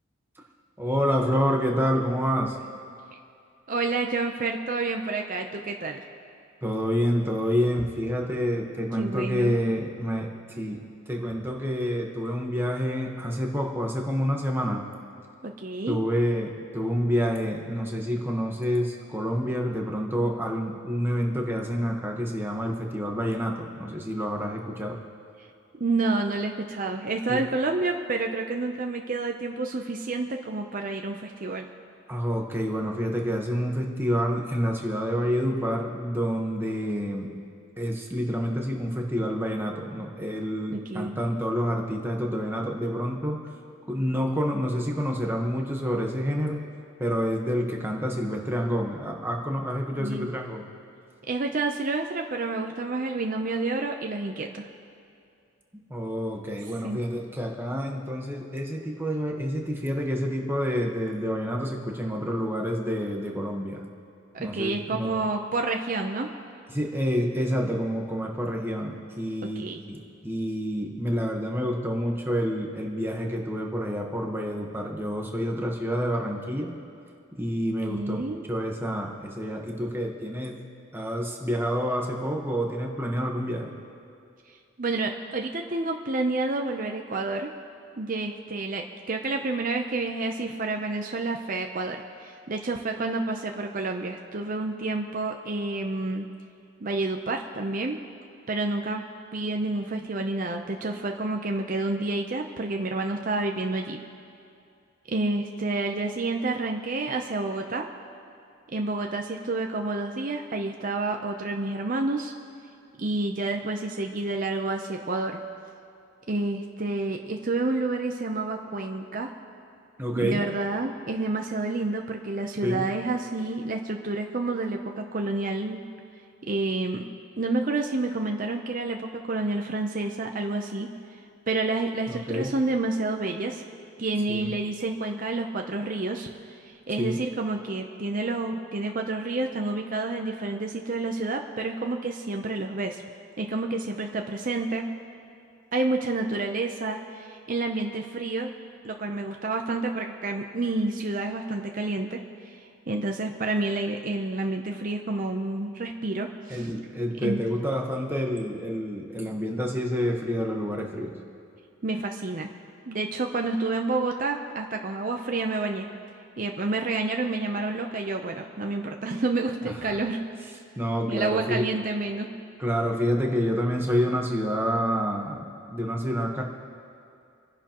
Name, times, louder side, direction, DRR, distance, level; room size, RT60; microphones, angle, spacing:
voice 1, 0.8-2.6 6.6-14.8 15.9-25.0 27.3-27.4 32.1-37.3 37.8-43.5 43.9-46.6 47.0-50.7 55.9-63.8 64.4-65.2 66.7-76.8 77.3-78.2 78.5-80.6 80.9-83.8 120.0-120.4 122.6-122.8 132.1-132.5 134.3-134.5 137.0-137.2 156.5-161.1 169.6-170.0 170.8-171.6 172.6-175.5 175.7-176.4, equal, 10° right, 0 dB, 1.2 m, -28 dB
voice 2, 3.7-6.0 9.0-9.6 15.4-16.0 25.8-31.7 40.7-41.1 50.0-50.3 51.3-54.7 56.8-57.0 64.3-66.3 69.6-69.9 77.9-78.4 84.8-87.5 88.0-96.3 96.8-98.0 98.5-99.0 99.3-104.0 105.1-107.9 108.7-112.3 113.0-115.4 116.3-119.3 120.2-125.8 126.5-127.0 127.4-130.9 131.5-133.6 134.0-136.3 136.6-143.0 143.4-144.9 145.7-148.5 148.8-152.2 152.9-156.7 157.2-157.4 161.8-162.5 162.9-165.9 166.4-170.2 171.1-172.3, right 2 dB, 45° right, 3 dB, 0.7 m, -29 dB
29.5 x 10.5 x 3.0 m, 2.4 s
head